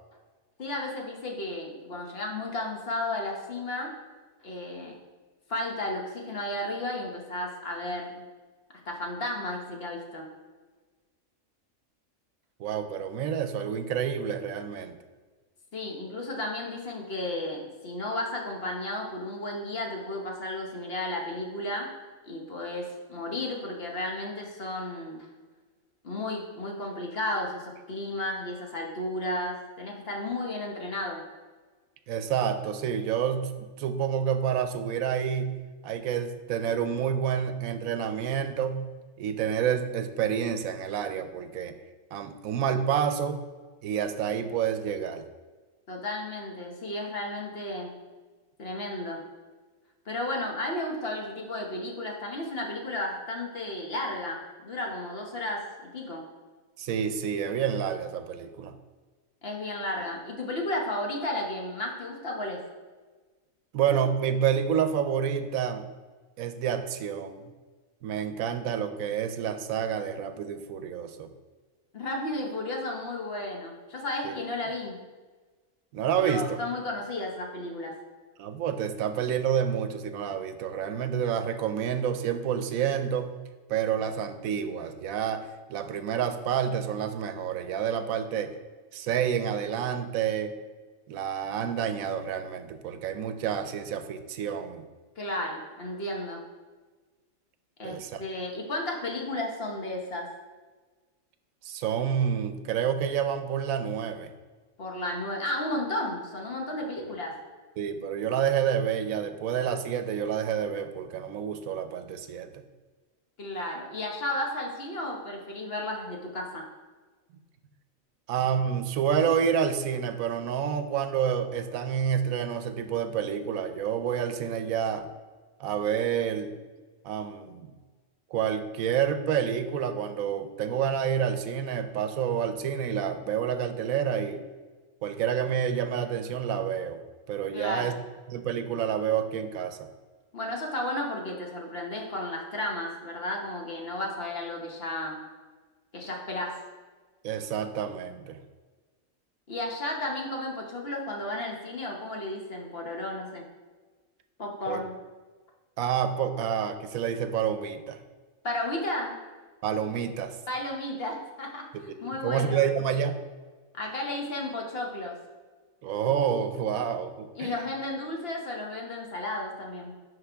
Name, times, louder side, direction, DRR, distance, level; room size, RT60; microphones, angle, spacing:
voice 1, 0.6-3.9 4.4-5.0 5.5-8.2 8.8-10.3 15.7-21.9 22.2-25.3 26.0-31.2 45.9-48.1 48.6-49.2 50.0-56.3 59.4-62.7 71.9-75.0 76.2-78.0 95.2-96.5 97.8-100.3 104.8-107.4 113.4-116.7 137.5-137.9 140.3-145.2 145.9-146.6 149.5-153.5 154.4-154.9 158.4-159.2 160.5-162.6 163.7-165.2 167.4-170.0, left 1 dB, 50° left, 0 dB, 1.1 m, -33 dB
voice 2, 12.6-15.0 32.1-33.5 33.8-35.6 35.8-38.8 39.2-41.7 42.1-43.4 43.8-45.2 56.8-58.8 63.7-65.8 66.4-67.4 68.0-71.3 74.2-74.3 75.9-76.6 78.4-83.3 83.7-88.5 88.9-90.5 91.1-94.9 97.8-98.2 101.6-104.3 107.0-107.1 107.8-112.5 118.3-125.1 125.6-126.5 127.0-127.7 128.3-134.4 135.0-137.0 137.3-137.9 138.3-139.9 147.2-148.4 154.7-154.8 155.8-158.0 159.6-160.4 161.9-163.2 165.8-167.5, right 8 dB, 90° right, 9 dB, 1.0 m, -28 dB
10.5 x 3.7 x 3.4 m, 1.3 s
omnidirectional pair, 1.4 m